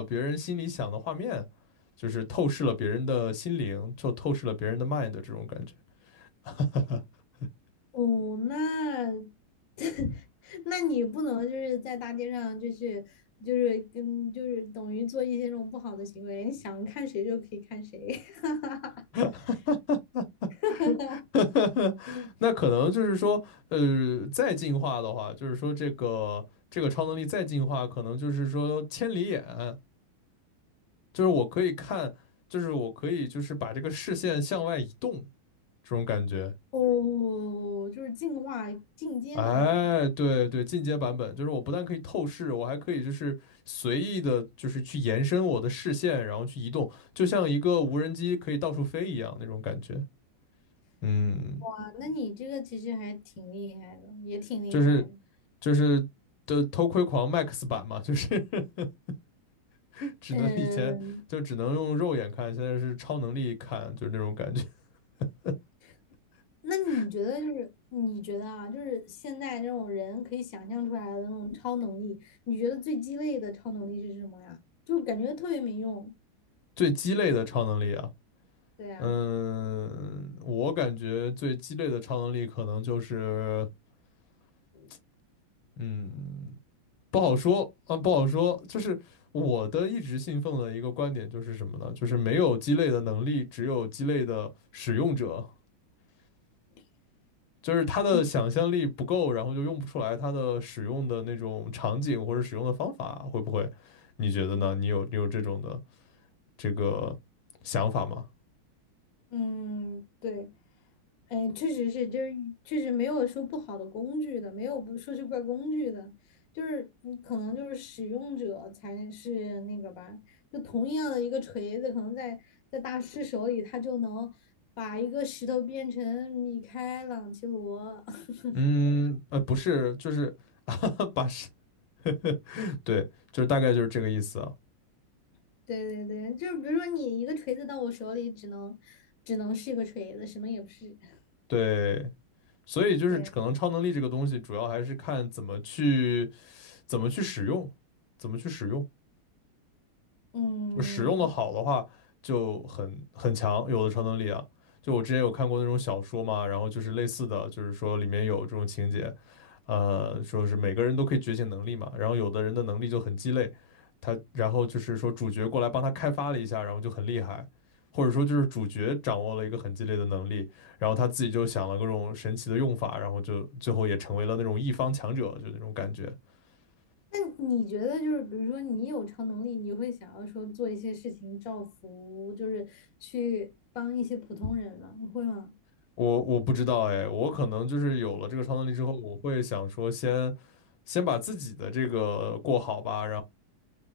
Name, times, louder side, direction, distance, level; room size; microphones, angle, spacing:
voice 1, 0.0-1.4 2.0-5.7 6.2-7.0 19.1-20.5 20.9-21.0 21.3-26.4 26.7-29.8 31.1-32.1 32.5-35.3 35.9-36.5 39.3-43.4 43.7-50.0 51.0-51.6 54.7-55.0 55.6-56.1 56.5-58.9 59.9-60.9 61.3-64.6 65.4-65.5 66.9-67.0 76.8-78.1 79.0-83.7 85.8-86.5 87.1-89.0 89.3-95.5 97.6-103.7 104.2-105.8 106.6-107.2 107.6-108.2 128.5-130.3 130.7-131.5 132.0-133.1 133.3-134.5 141.5-142.1 142.7-147.7 148.2-148.8 150.8-151.8 152.2-154.4 154.8-163.5 164.0-167.5 167.9-176.1 186.0-190.3 190.9-193.2, left 4 dB, 70° left, 1.5 m, -29 dB
voice 2, 7.9-9.3 9.8-13.1 13.4-19.0 20.6-21.2 36.7-39.7 51.6-55.1 60.3-61.2 66.6-74.6 74.9-76.1 78.8-79.1 84.7-84.9 98.1-98.2 109.3-110.5 111.3-116.1 116.5-120.2 120.5-122.4 122.7-124.3 124.8-129.0 135.7-141.2 143.1-143.3 150.3-151.3 177.1-183.5 183.7-185.5, left 5 dB, 55° left, 1.0 m, -33 dB
6.1 x 3.2 x 2.3 m
omnidirectional pair, 2.3 m